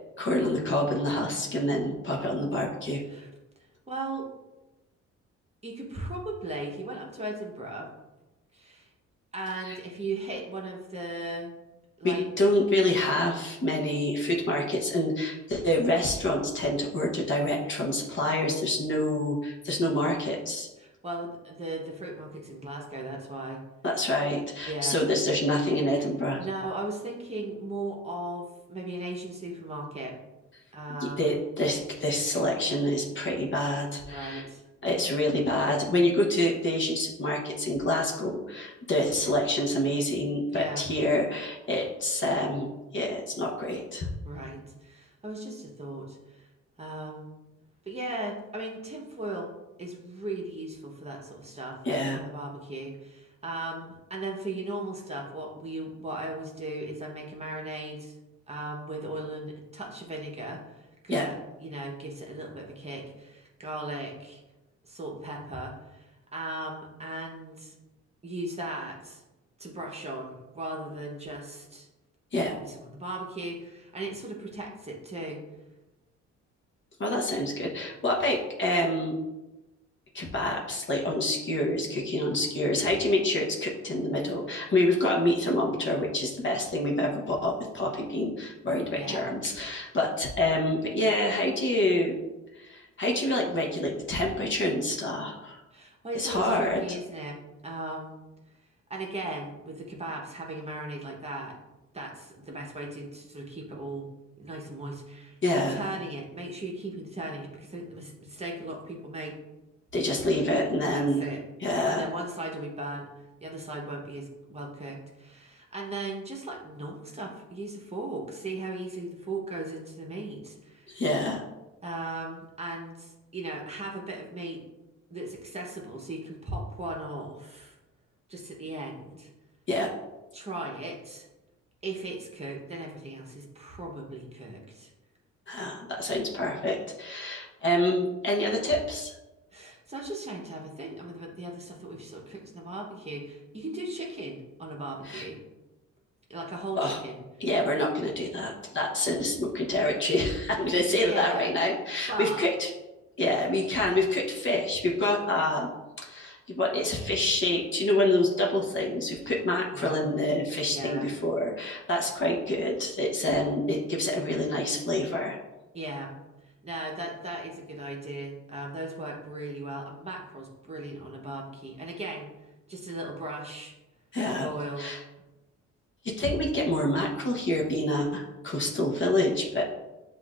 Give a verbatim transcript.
curling the cob in the husk and then pop it on the barbecue? Well, you could probably, if you went up to Edinburgh, and if you hit one of the We like don't really have many food markets, and the, the restaurants tend to order direct from suppliers. There's no there's no markets. well, the the fruit market's in Glasgow, that's why. That's right. Yeah. So there's there's nothing in Edinburgh. No, I was thinking more of maybe an Asian supermarket. Um, The, this this selection is pretty bad. right. It's really bad. When you go to the Asian supermarkets in Glasgow, the selection's amazing, but Yeah, here it's um yeah, it's not great. right. I was just a thought. Um, but yeah, I mean, tin foil is really useful for that sort of stuff Yeah. on the barbecue. Um, and then for your normal stuff, what we what I always do is I make a marinade um, with oil and a touch of vinegar because Yeah. that you know gives it a little bit of a kick. Garlic, salt and pepper, um, and use that to brush on rather than just Yeah. putting some on the barbecue. And it sort of protects it too. Well, that sounds good. What about um kebabs, like on skewers, cooking on skewers? How do you make sure it's cooked in the middle? I mean, we've got a meat thermometer, which is the best thing we've ever bought with Poppy being worried about Yeah. germs. But um, but yeah, how do you how do you like regulate the temperature and stuff? Well, it's It's always hard. tricky, isn't it? Um, and again, with the kebabs, having a marinade like that, that's the best way to, to sort of keep it all nice and moist. Keep Yeah, turning it. Make sure you're keeping turning it because I think the mis- mistake a lot of people make, they just leave it and that's then it. And then yeah, one side will be burnt, the other side won't be as well cooked. And then just like normal stuff, use a fork. See how easily the fork goes into the meat. yeah, Um, and you know, have a bit of meat that's accessible so you can pop one off just at the end. yeah. Try it. If it's cooked, then everything else is probably cooked. Ah, that sounds perfect. Um, any other tips? So I was just trying to have a think. I mean, the, the other stuff that we've sort of cooked in the barbecue, you can do chicken on a barbecue, like a whole Oh, chicken. yeah, we're not going to do that. That's in smoking territory. I'm going to say that Yeah, right now. We've but cooked, yeah, we can. We've cooked fish. We've got um, what it's a fish shaped. You know, one of those double things. We've put mackerel in the fish thing yeah, before. That's quite good. It's um, it gives it a really nice flavour. yeah. No, that that is a good idea. Um, those work really well. And mackerel's brilliant on a barbecue. And again, just a little brush of Yeah. oil. You'd think we'd get more mackerel here being a coastal village, but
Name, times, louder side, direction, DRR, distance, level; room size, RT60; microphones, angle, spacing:
voice 1, 0.2-3.0 9.6-9.8 12.0-20.7 23.8-26.5 31.2-34.5 34.8-44.1 51.8-52.2 61.1-61.3 72.3-72.5 77.0-79.2 80.1-92.2 92.6-95.6 96.1-96.8 105.4-105.8 109.9-111.3 111.6-112.0 120.9-121.4 129.7-129.9 135.5-139.1 145.0-145.3 146.7-147.0 147.4-152.7 153.2-155.7 156.0-165.4 174.1-174.5 174.8-175.0 176.0-179.6, left 1 dB, 40° left, 0 dB, 0.9 m, -27 dB
voice 2, 3.9-4.3 5.6-7.9 8.5-8.9 9.3-11.5 12.0-12.3 20.8-23.6 24.7-25.0 26.4-30.2 30.7-31.3 34.1-34.6 40.5-40.9 44.2-46.5 46.8-47.3 47.9-49.5 49.8-51.8 52.1-58.1 58.5-64.4 64.8-67.7 68.2-69.2 69.6-71.9 72.5-75.4 88.9-89.3 95.7-97.4 97.6-98.1 98.9-101.6 101.9-104.1 104.4-109.4 110.9-111.4 111.8-113.1 113.4-121.0 121.8-124.6 125.1-127.7 128.3-129.3 130.3-131.3 131.8-134.9 139.5-145.4 146.3-147.2 151.0-151.5 152.1-152.4 159.7-160.0 160.7-161.1 165.7-166.1 166.6-172.3 172.7-173.7 174.3-174.9, right 2 dB, 20° right, -1 dB, 0.9 m, -37 dB
7.5 x 2.6 x 2.4 m, 1.0 s
cardioid pair, 90°, 30 cm